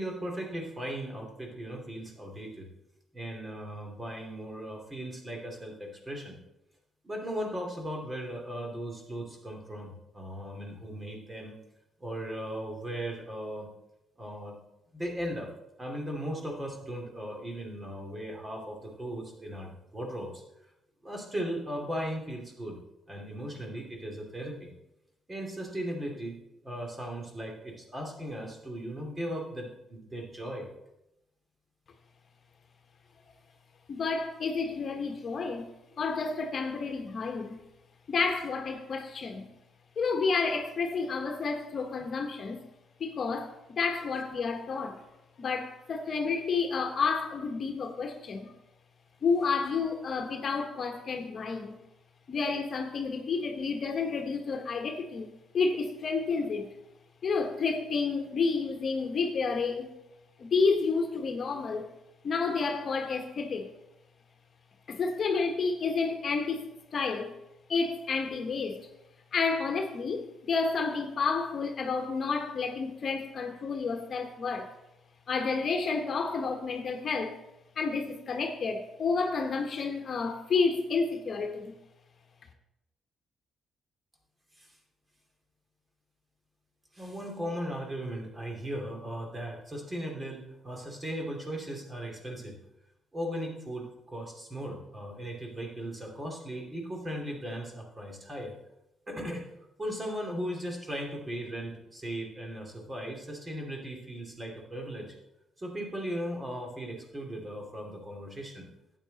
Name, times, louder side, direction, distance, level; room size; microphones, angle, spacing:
voice 1, 0.0-2.7 3.1-6.4 7.0-11.5 12.0-13.7 14.2-14.6 14.9-15.5 15.8-20.4 21.0-22.8 23.1-24.7 25.3-26.4 26.6-30.7 84.6-84.8 86.9-92.6 93.1-98.6 99.1-99.4 99.8-105.1 105.6-108.7, equal, 20° right, 2.8 m, -37 dB
voice 2, 33.9-35.7 36.0-37.6 38.1-39.5 40.0-42.6 43.0-45.0 45.4-48.5 49.2-51.7 52.3-56.7 57.2-59.9 60.4-61.9 62.2-63.7 64.9-66.7 66.9-67.3 67.7-68.8 69.3-74.7 75.3-77.4 77.8-81.7, left 4 dB, 50° left, 1.3 m, -30 dB
12.0 x 8.7 x 4.2 m
cardioid pair, 90°, 0 cm